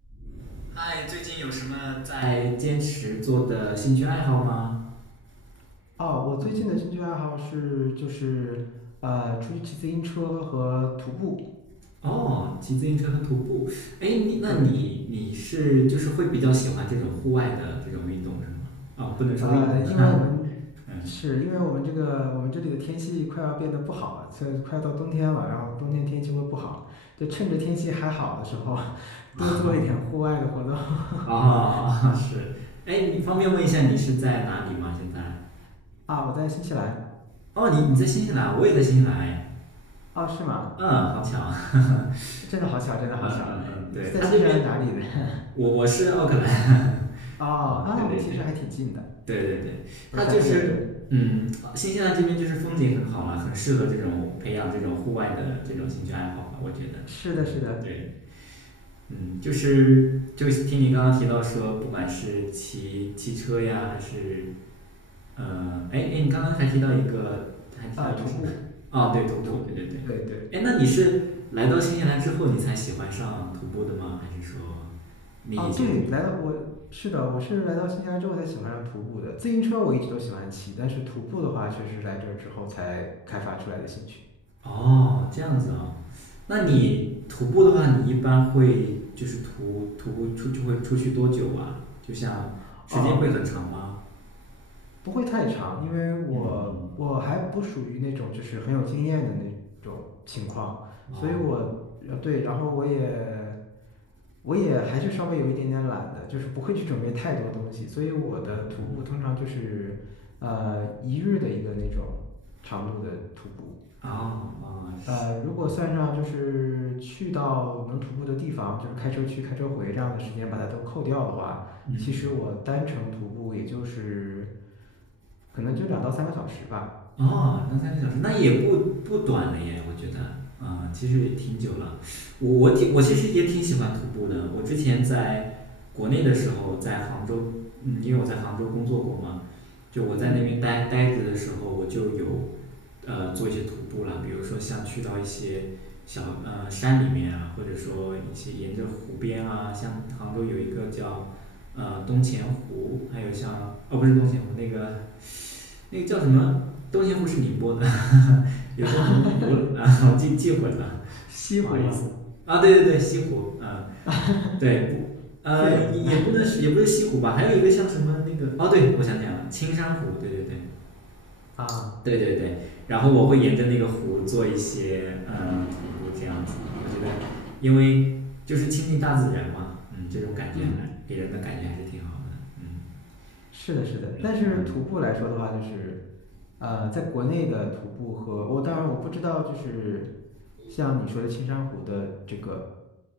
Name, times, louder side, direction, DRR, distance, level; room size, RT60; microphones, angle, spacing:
voice 1, 0.2-4.8 6.4-6.5 12.0-20.2 20.9-21.1 29.3-29.8 31.3-35.4 37.5-39.4 40.8-42.5 43.2-44.6 45.6-47.4 47.7-48.5 49.3-50.8 51.1-57.5 57.8-58.7 59.1-64.5 65.3-68.3 68.9-70.0 70.5-75.1 75.4-76.1 84.6-94.0 96.3-96.9 101.1-101.5 108.5-108.9 114.0-115.2 115.7-115.8 121.9-122.3 127.2-135.6 135.9-142.7 143.0-156.6 156.9-161.3 161.6-161.9 162.5-164.1 164.6-165.1 165.4-170.6 172.0-178.1 178.4-182.9 183.2-183.5 184.1-184.7 190.6-190.8, right 1 dB, 30° right, 0 dB, 0.5 m, -24 dB
voice 2, 6.0-8.6 9.0-11.4 14.5-14.6 19.4-20.5 21.0-31.3 31.7-31.8 36.1-37.0 40.1-40.7 42.4-45.4 47.4-49.0 50.1-50.8 57.1-57.8 68.0-68.5 70.0-70.5 75.6-76.7 76.9-84.2 86.6-86.8 92.7-93.2 95.0-99.5 99.8-101.7 102.0-103.6 104.4-109.9 110.4-112.2 112.6-113.8 115.1-124.5 125.5-126.8 140.2-140.5 158.8-159.5 161.3-162.0 164.1-164.6 165.6-166.3 171.6-172.0 180.5-180.8 183.5-186.0 186.6-190.1 190.7-192.6, left 4 dB, 40° left, 1 dB, 0.4 m, -28 dB
sound 1, 170.4-177.5, right 1 dB, 15° right, 0.9 m, -40 dB
2.5 x 2.4 x 3.9 m, 0.92 s
wide cardioid pair, 120°, 40 cm